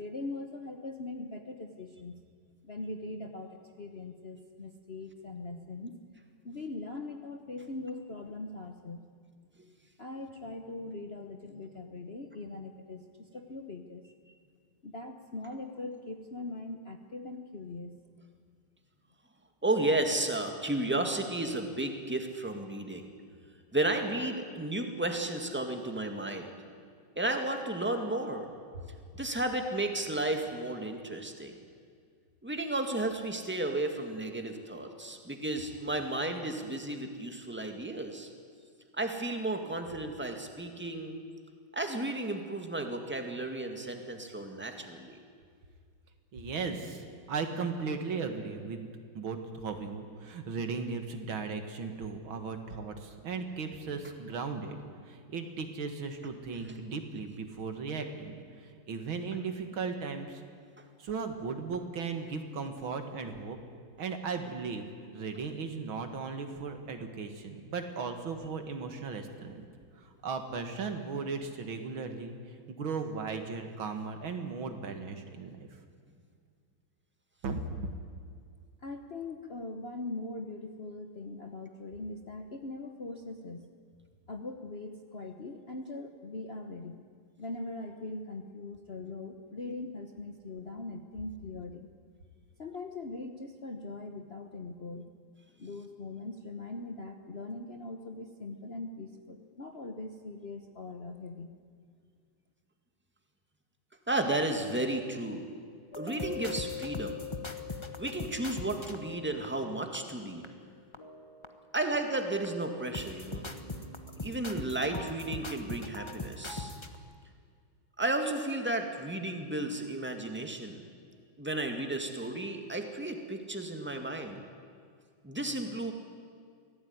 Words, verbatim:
Reading also helps us make better decisions. When we read about experiences, mistakes, and lessons, we learn without facing those problems ourselves. I try to read a little bit every day, even if it is just a few pages. That small effort keeps my mind active and curious. Oh, yes, uh, curiosity is a big gift from reading. When I read, new questions come into my mind, and I want to learn more. This habit makes life more interesting. Reading also helps me stay away from negative thoughts because my mind is busy with useful ideas. I feel more confident while speaking, as reading improves my vocabulary and sentence flow naturally. Yes, I completely agree with both of you. Reading gives direction to our thoughts and keeps us grounded. It teaches us to think deeply before reacting, even in difficult times. So, a good book can give comfort and hope. And I believe reading is not only for education but also for emotional strength. A person who reads regularly grows wiser, calmer, and more balanced in life. I think uh, one more beautiful thing about reading is that it never forces us. A book waits quietly until we are ready. Whenever I feel confused or low, reading helps me slow down and think clearly. Sometimes I read just for joy without any goal. Those moments remind me that learning can also be simple and peaceful, not always serious or uh, heavy. Ah, that is very true. Reading gives freedom. We can choose what to read and how much to read. I like that there is no pressure, you know. Even light reading can bring happiness. I also feel that reading builds imagination. When I read a story, I create pictures in my mind. This improve,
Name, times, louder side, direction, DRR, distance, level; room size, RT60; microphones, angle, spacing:
voice 1, 0.0-2.2 2.6-5.9 6.4-9.0 10.0-14.0 14.8-17.9 78.8-83.7 84.3-87.0 87.4-91.9 92.6-95.1 95.6-101.5, left 2 dB, 40° left, 5 dB, 1.0 m, -41 dB
voice 2, 19.6-23.1 23.7-26.5 27.2-28.5 29.2-31.5 32.4-38.3 38.9-41.2 41.7-45.2 104.1-105.5 106.0-107.2 108.0-110.5 111.7-113.5 114.2-116.7 118.0-120.8 121.4-124.4 125.2-125.9, right 2 dB, 5° right, 5 dB, 1.9 m, -33 dB
voice 3, 46.3-48.9 49.1-60.4 61.0-63.6 64.0-64.9 65.1-69.7 70.0-72.3 72.7-75.7 77.4-77.9, right 4 dB, 75° right, 6 dB, 2.6 m, -37 dB
sound 1, 105.9-110.0 110.4-110.5 110.9-111.7 111.9-117.0, left 3 dB, 15° left, 1.1 m, -41 dB
24.0 x 16.5 x 9.6 m, 2.1 s
omnidirectional pair, 2.2 m